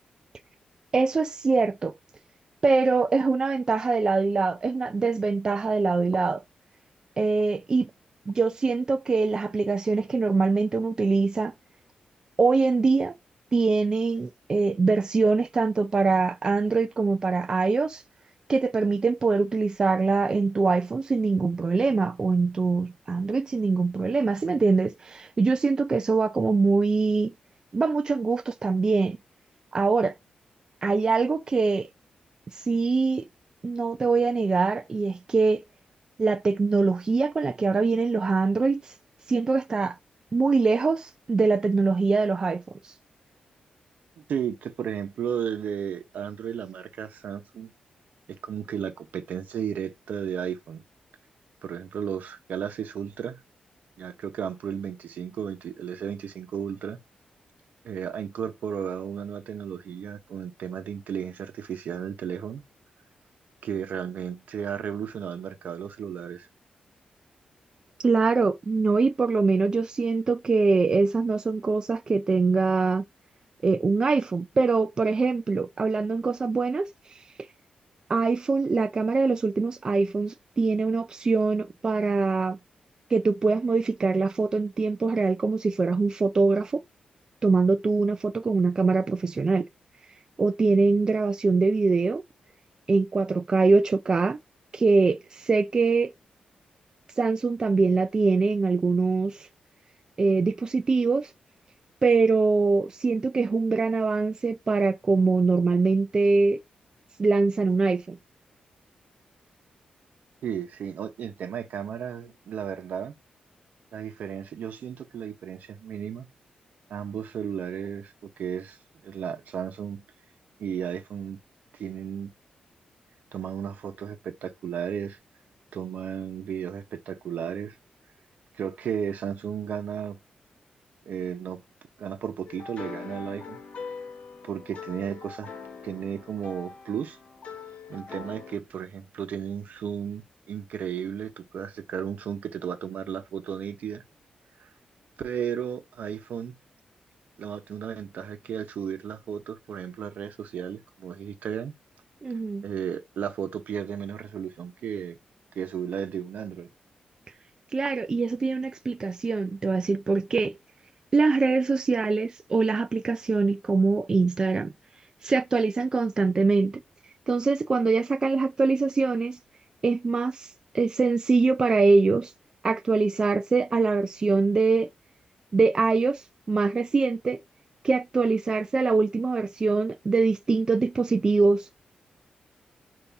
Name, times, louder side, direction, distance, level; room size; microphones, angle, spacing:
voice 1, 0.9-1.9 2.6-6.4 7.2-7.9 8.3-11.5 12.4-13.1 13.5-18.0 18.5-27.3 27.7-29.2 29.7-30.1 30.8-31.9 32.5-33.3 33.6-35.6 36.2-38.9 39.3-40.0 40.3-42.9 68.0-73.0 73.6-77.2 78.1-82.6 83.1-86.8 87.4-89.7 90.4-92.2 92.9-94.4 94.7-96.1 97.2-99.5 100.2-101.3 102.0-106.6 107.2-108.2 152.2-152.6 157.7-160.5 161.1-164.7 165.2-166.8 167.3-169.4 169.8-172.3 172.6-174.9 175.5-177.4 177.8-181.7, right 4 dB, 25° right, 0.3 m, -23 dB
voice 2, 44.2-47.7 48.4-50.8 51.6-53.4 54.0-57.0 57.8-62.6 63.6-66.5 110.4-113.1 113.9-116.3 116.9-118.8 119.0-120.0 120.6-121.4 121.8-122.3 123.3-125.2 125.7-127.8 128.5-130.2 131.1-131.6 132.0-133.6 134.5-135.5 135.8-137.2 137.9-144.0 144.6-144.7 145.2-146.6 147.4-151.7 152.6-155.2 155.5-156.7, right 8 dB, 75° right, 0.9 m, -34 dB
sound 1, 132.5-138.6, left 5 dB, 45° left, 0.7 m, -42 dB
5.5 x 2.7 x 3.4 m
wide cardioid pair, 165°, 3 cm